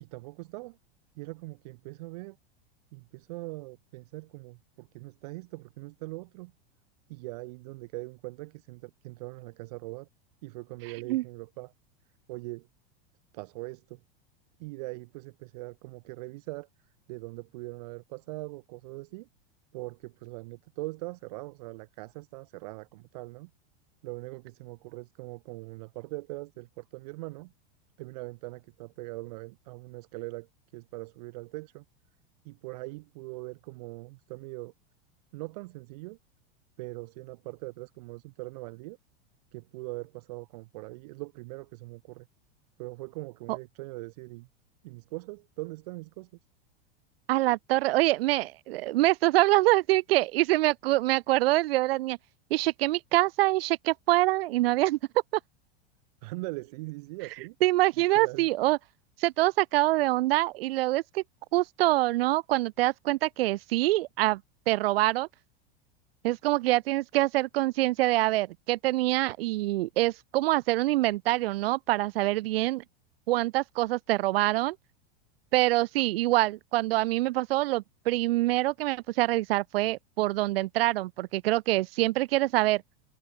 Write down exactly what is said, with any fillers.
y tampoco estaba. Y era como que empiezo a ver y empiezo a pensar como, ¿por qué no está esto? ¿Por qué no está lo otro? Y ya ahí es donde caigo en cuenta que, se entra- que entraron a la casa a robar. Y fue cuando ya le dije a mi papá, oye, pasó esto. Y de ahí pues empecé a como que revisar de dónde pudieron haber pasado, cosas así, porque pues la neta todo estaba cerrado, o sea, la casa estaba cerrada como tal, ¿no? Lo único que se me ocurre es como, como en la parte de atrás del cuarto de mi hermano, hay una ventana que está pegada a una, ven- a una escalera que es para subir al techo, y por ahí pudo ver como está medio, no tan sencillo, pero sí en la parte de atrás como es un terreno baldío, que pudo haber pasado como por ahí, es lo primero que se me ocurre. Pero fue como que muy O- extraño de decir, ¿y, y mis cosas? ¿Dónde están mis cosas? a la torre. Oye, me, me estás hablando así que, y se me, acu- me acuerdo del video de la niña. Y chequé mi casa y chequé afuera y no había nada. Ándale, sí, sí, sí, así, ¿Te imaginas? literal. Sí, o sea, todo sacado de onda y luego es que justo, ¿no? Cuando te das cuenta que sí, ah, te robaron, es como que ya tienes que hacer conciencia de, a ver, qué tenía y es como hacer un inventario, ¿no? Para saber bien cuántas cosas te robaron. Pero sí, igual, cuando a mí me pasó, lo primero que me puse a revisar fue por dónde entraron, porque creo que siempre quieres saber.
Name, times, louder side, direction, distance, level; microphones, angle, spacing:
voice 1, 0.0-0.8 1.2-2.4 2.9-6.5 7.1-10.1 10.4-11.7 12.3-12.7 13.3-14.0 14.6-16.7 17.1-19.3 19.7-23.5 24.0-27.5 28.0-30.5 30.7-31.8 32.4-34.7 35.3-36.2 36.8-39.0 39.5-42.3 42.8-44.5 44.8-46.3 56.2-57.6 58.0-58.5, right 23 dB, 40° right, 0.4 m, -41 dB
voice 2, 47.3-52.2 52.5-55.0 57.6-58.8 59.2-61.2 61.5-64.4 64.7-65.3 66.2-72.8 73.3-74.8 75.5-82.8, right 18 dB, 70° right, 0.7 m, -25 dB
supercardioid pair, 170°, 30 cm